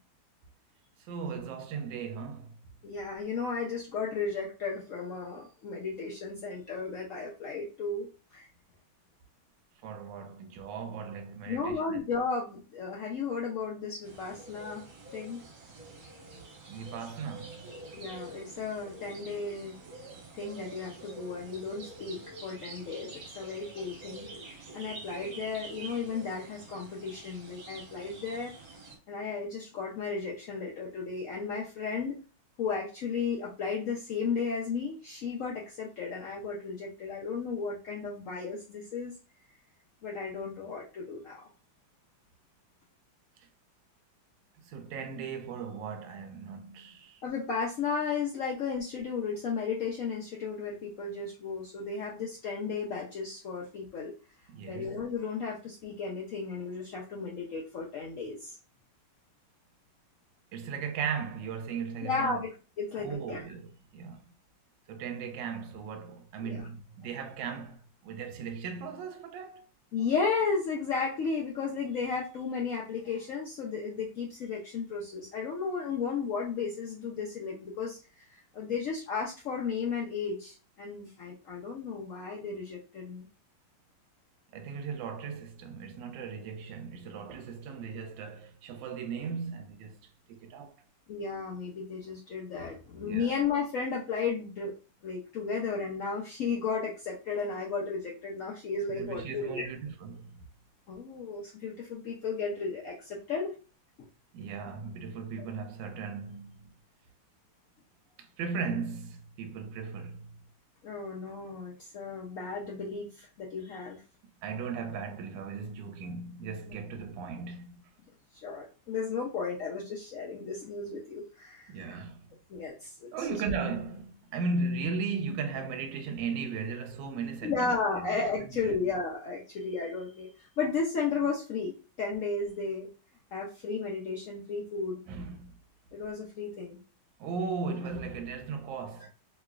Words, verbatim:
So exhausting day, huh? Yeah, you know, I just got rejected from a meditation center that I applied to. For what? The job or like No, meditation? not job. Uh, have you heard about this Vipassana thing? Vipassana? Yeah, it's a ten day thing that you have to go and you don't speak for ten days. It's a very cool thing. And I applied there, you know, even that has competition. Like I applied there and I just got my rejection letter today. And my friend who actually applied the same day as me, she got accepted and I got rejected. I don't know what kind of bias this is, but I don't know what to do now. So ten day for what? I am not. A Vipassana is like an institute. It's a meditation institute where people just go. So they have this ten day batches for people where you Yes. know you don't have to speak anything and you just have to meditate for ten days. It's like a camp. You are saying it's like a Yeah, camp. it's, it's like a Oh, camp. yeah. So ten day camp. So what? I Yeah. mean, they have camp with their selection process for that. Yes, exactly. Because like they have too many applications, so they, they keep selection process. I don't know on, on what basis do they select because uh, they just asked for name and age, and I, I don't know why they rejected me. I think it's a lottery system. It's not a rejection. It's a lottery system. They just uh, shuffle the names and they just take it out. Yeah, maybe they just did that. Me Yeah. and my friend applied uh, like together, and now she got accepted and I got rejected. Now she is like, Maybe what she is to more do? beautiful. Oh, so beautiful people get re- accepted? Yeah, beautiful people have certain preference. People prefer. Oh no, it's a bad belief that you have. I don't have bad belief. I was just joking. Just get to the point. Sure. There's no point. I was just sharing this news with you. Yeah. Yes, Oh, you it's can. Uh, I mean, really, you can have meditation anywhere. There are so many centers. yeah, a- actually, yeah, actually, I don't need. But this center was free. ten days they have free meditation, free food. It was a free thing. Oh, it was like a, there's no cost.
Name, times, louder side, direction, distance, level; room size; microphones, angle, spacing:
voice 1, 1.1-2.5 9.8-12.0 16.7-17.6 44.7-47.2 54.5-54.9 60.5-62.4 63.0-64.2 64.9-69.6 84.5-90.0 90.3-90.7 93.0-93.3 98.9-100.4 104.3-106.7 108.2-110.3 114.4-117.7 121.7-122.3 123.1-127.7 128.4-128.8 135.1-135.5 137.2-139.1, right 5 dB, 75° right, 1.3 m, -37 dB
voice 2, 2.8-8.5 11.5-14.8 15.1-15.4 17.9-19.8 20.4-24.3 24.7-28.5 29.1-32.2 32.6-39.1 40.0-41.4 47.2-54.1 54.7-58.6 62.0-62.5 62.8-63.4 66.4-66.7 69.9-78.0 78.3-83.3 91.1-94.7 95.0-99.7 100.9-103.5 105.4-105.5 110.8-114.0 116.7-116.8 118.3-122.0 122.5-123.4 127.4-132.9 133.3-135.0 135.9-136.8, left 5 dB, 80° left, 0.7 m, -34 dB
sound 1, 14.0-29.0, right 2 dB, 55° right, 1.2 m, -47 dB
3.0 x 3.0 x 2.3 m
omnidirectional pair, 2.1 m